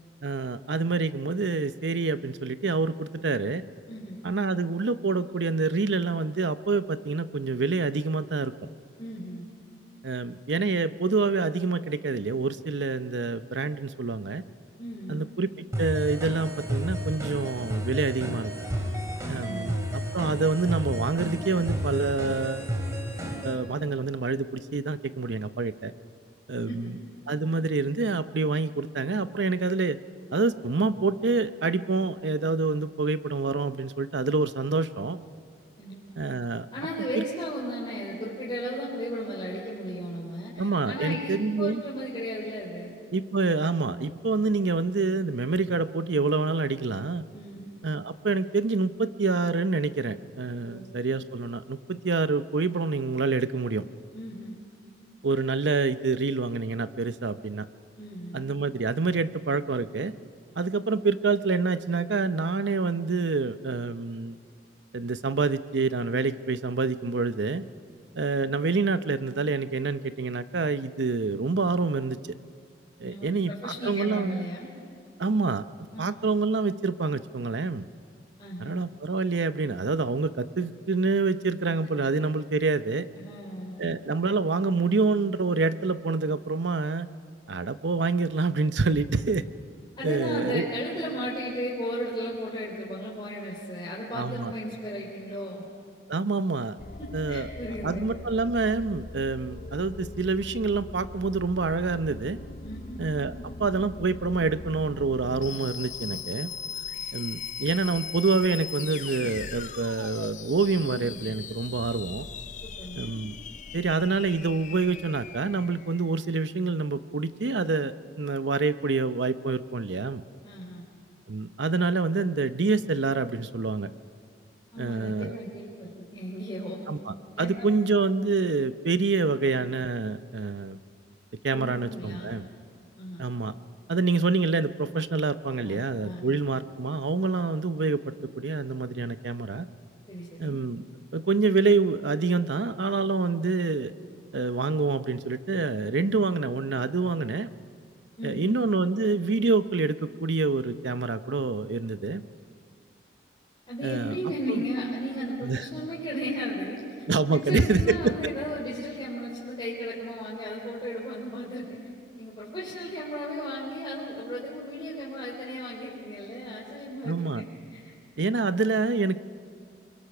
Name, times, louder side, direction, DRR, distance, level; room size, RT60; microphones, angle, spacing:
voice 1, 0.2-3.6 4.2-8.5 10.0-14.4 15.1-18.5 19.3-19.7 20.1-22.7 23.4-25.9 26.5-27.0 27.3-30.0 30.3-35.2 36.2-36.7 37.1-37.2 40.6-41.8 43.1-47.2 47.8-53.8 55.2-57.7 58.3-60.1 60.6-64.4 64.9-67.6 68.1-72.2 73.0-74.5 75.2-75.6 76.0-77.8 78.6-83.1 83.8-87.1 87.5-89.4 90.0-90.7 94.1-94.5 96.1-96.8 97.1-97.5 97.8-102.4 103.0-103.3 103.6-106.5 107.1-112.3 113.0-113.4 113.7-120.2 121.3-123.9 124.8-125.4 126.9-130.8 131.4-132.5 133.2-133.5 133.9-139.7 140.4-140.8 141.1-143.9 144.3-147.5 148.2-152.2 153.8-154.2 154.5-154.6 155.4-155.6 157.1-158.3 167.0-167.4 168.2-169.2, right 4 dB, 85° right, 13 dB, 0.7 m, -27 dB
voice 2, 3.9-4.2 9.0-9.5 14.8-15.2 19.4-19.8 26.7-26.9 35.8-36.0 36.7-42.9 47.3-47.7 50.6-50.9 54.1-54.6 58.0-58.4 73.0-74.7 75.9-76.3 78.4-78.8 83.1-83.9 88.9-89.2 90.0-95.6 97.0-98.0 102.6-103.0 112.6-113.1 120.4-120.8 124.7-126.8 127.4-127.7 131.5-132.4 133.0-133.2 135.7-136.4 140.1-140.6 148.2-148.5 153.7-161.8 162.2-168.5, equal, 25° left, -5 dB, 3.5 m, -35 dB
sound 1, 15.7-23.5, equal, 15° right, 2.7 m, -32 dB
sound 2, 96.8-116.1, left 5 dB, 45° left, 0.6 m, -39 dB
29.0 x 22.5 x 6.1 m, 2.1 s
head